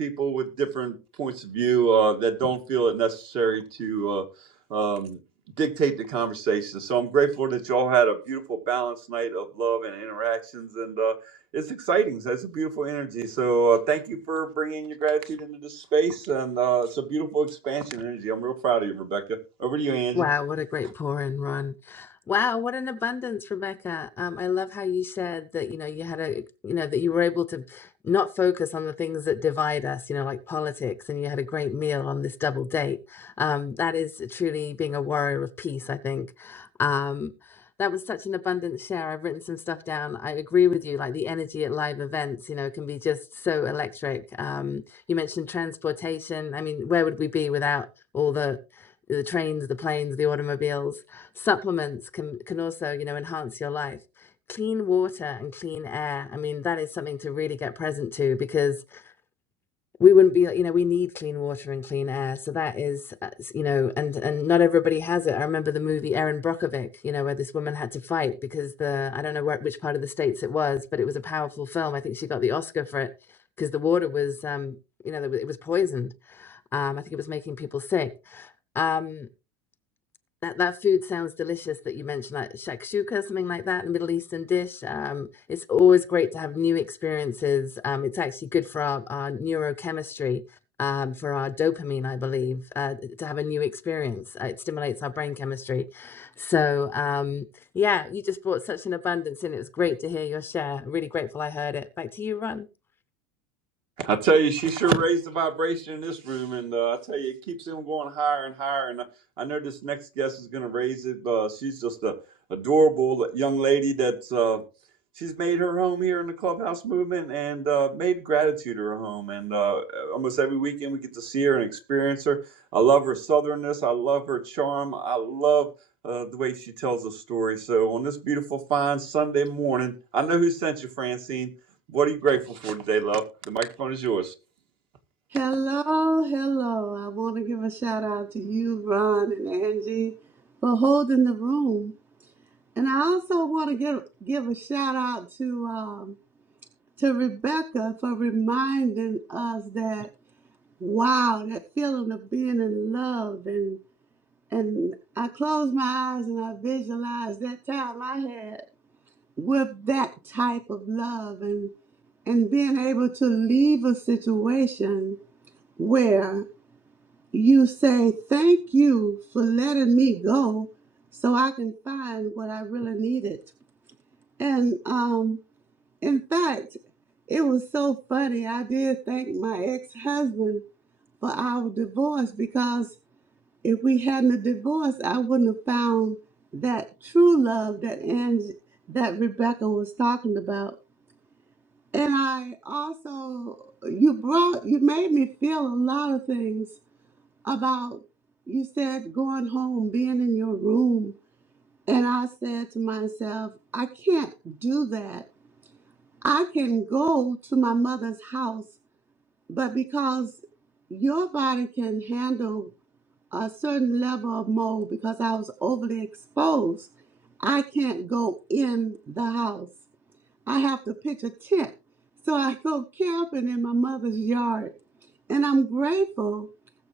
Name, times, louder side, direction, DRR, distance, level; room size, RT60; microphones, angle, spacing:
voice 1, 0.0-4.3 4.7-5.2 5.6-11.1 11.5-20.2 104.0-109.1 109.4-112.1 112.5-114.6 115.2-122.4 122.7-125.7 126.0-131.5 131.9-134.3, right 5 dB, 50° right, 6 dB, 2.2 m, -25 dB
voice 2, 20.1-47.9 48.1-59.1 60.0-73.1 73.6-74.8 75.0-79.3 80.4-90.4 90.8-97.5 97.7-102.7, left 7 dB, 20° left, 13 dB, 0.6 m, -27 dB
voice 3, 135.3-140.2 140.6-142.0 142.8-146.2 147.0-150.1 150.8-153.8 154.5-158.7 159.4-161.7 162.3-165.2 165.8-166.5 167.3-170.7 171.1-173.4 174.4-175.4 176.0-176.8 177.3-180.6 181.2-183.0 183.6-186.2 186.5-188.5 188.9-190.8 191.9-196.7 197.4-198.0 198.5-201.1 201.9-205.2 206.2-208.6 209.5-210.3 210.9-212.7 213.3-216.1 216.4-216.9 217.4-219.7 220.5-221.7 222.2-224.7 225.3-226.5, right 4 dB, 20° right, 10 dB, 0.6 m, -25 dB
20.0 x 7.1 x 3.2 m, 0.31 s
supercardioid pair, 150°, 12 cm